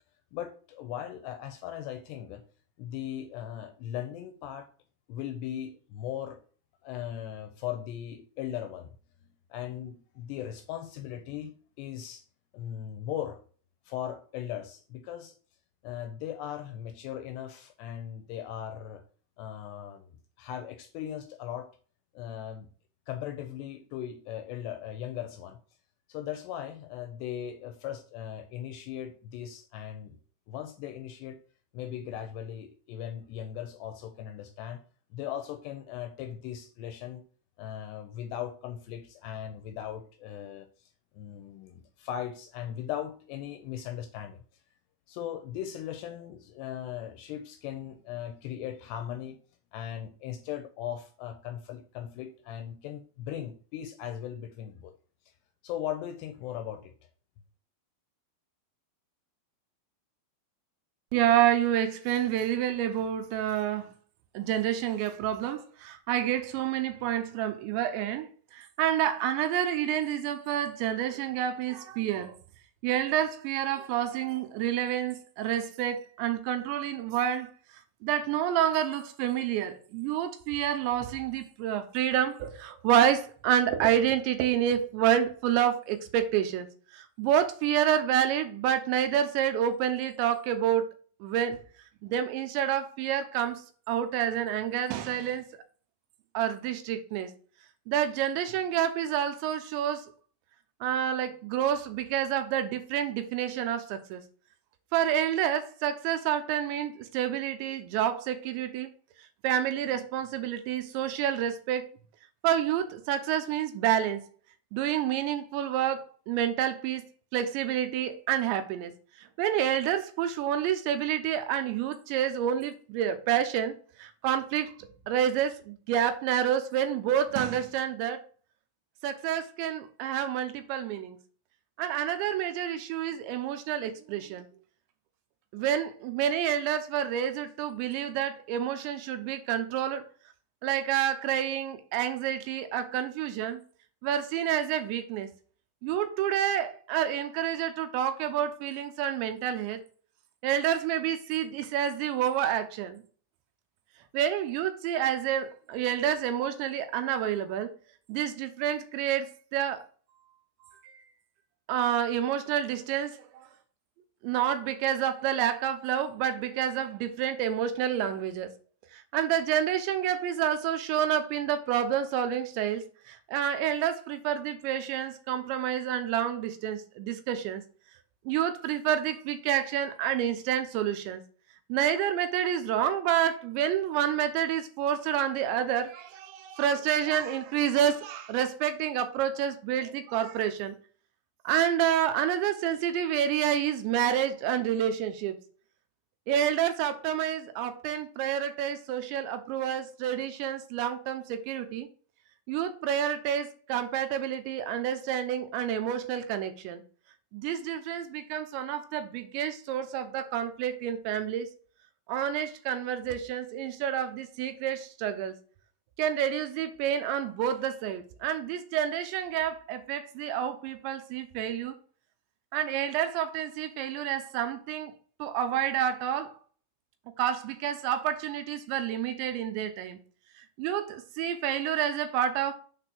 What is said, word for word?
But while uh, as far as I think, the uh, learning part will be more uh, for the elder one, and the responsibility is um, more for elders, because uh, they are mature enough, and they are um have experienced a lot um comparatively to uh, elder uh, younger one. So that's why uh, they uh, first uh, initiate this, and once they initiate, maybe gradually even youngers also can understand. They also can uh, take this lesson uh, without conflicts, and without uh, mm, fights, and without any misunderstanding. So these relationships can uh, create harmony, and instead of uh, conflict conflict, and can bring peace as well between both. So what do you think more about it? Yeah, you explained very well about uh, generation gap problems. I get so many points from your end. And uh, another hidden reason for generation gap is fear. Elders fear of losing relevance, respect, and control in world that no longer looks familiar. Youth fear losing the uh, freedom, voice, and identity in a world full of expectations. Both fear are valid, but neither side openly talk about when them. Instead of fear comes out as an anger, silence, or the strictness. That generation gap is also shows uh, like grows because of the different definition of success. For elders, success often means stability, job security, family responsibility, social respect. For youth, success means balance, doing meaningful work, mental peace, flexibility, and happiness. When elders push only stability and youth chase only passion, conflict rises, gap narrows when both understand that success can have multiple meanings. And another major issue is emotional expression. When many elders were raised to believe that emotion should be controlled, like a crying, anxiety, or confusion, were seen as a weakness. Youth today are encouraged to talk about feelings and mental health. Elders maybe see this as the overaction, where youth see as a elders emotionally unavailable. This difference creates the uh, emotional distance, not because of the lack of love but because of different emotional languages. And the generation gap is also shown up in the problem solving styles. Uh, elders prefer the patience, compromise, and long distance discussions. Youth prefer the quick action and instant solutions. Neither method is wrong, but when one method is forced on the other, frustration increases. Respecting approaches builds the corporation. And uh, another sensitive area is marriage and relationships. Elders optimize, often prioritize social approvals, traditions, long term security. Youth prioritize compatibility, understanding, and emotional connection. This difference becomes one of the biggest source of the conflict in families. Honest conversations instead of the secret struggles can reduce the pain on both the sides. And this generation gap affects the how people see failure, and elders often see failure as something to avoid at all costs because opportunities were limited in their time. Youth see failure as a part of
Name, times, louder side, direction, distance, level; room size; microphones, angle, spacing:
voice 1, 0.3-2.4 2.8-4.7 5.1-6.4 6.8-8.9 9.5-11.5 11.8-12.3 12.5-13.4 13.9-15.4 15.8-19.0 19.4-20.1 20.4-21.7 22.1-22.7 23.1-25.6 26.1-30.2 30.5-31.4 31.7-34.8 35.1-37.2 37.6-44.4 45.1-49.4 49.7-55.0 55.6-56.9, left 10 dB, 80° left, 2.5 m, -38 dB
voice 2, 61.1-63.9 64.3-72.4 72.8-77.5 78.0-86.7 86.9-90.9 91.2-91.6 92.0-95.4 96.3-97.3 97.9-100.1 100.8-104.2 104.9-108.9 109.4-111.8 112.4-114.3 114.7-117.0 117.3-118.9 119.2-124.7 125.1-128.2 129.0-131.2 131.8-134.5 135.5-140.0 140.6-143.6 144.0-145.3 145.8-149.8 150.4-153.0 154.1-157.7 158.1-159.8 160.8-161.0 161.7-163.5 164.2-168.5 168.9-177.6 178.3-181.2 181.7-190.8 191.4-195.4 196.3-201.9 202.5-206.8 207.3-211.5 212.1-215.3 216.0-221.8 222.5-224.9 225.2-226.4 227.2-230.0 230.4-232.5, right 10 dB, 80° right, 3.0 m, -28 dB
8.1 x 3.8 x 6.0 m
omnidirectional pair, 5.4 m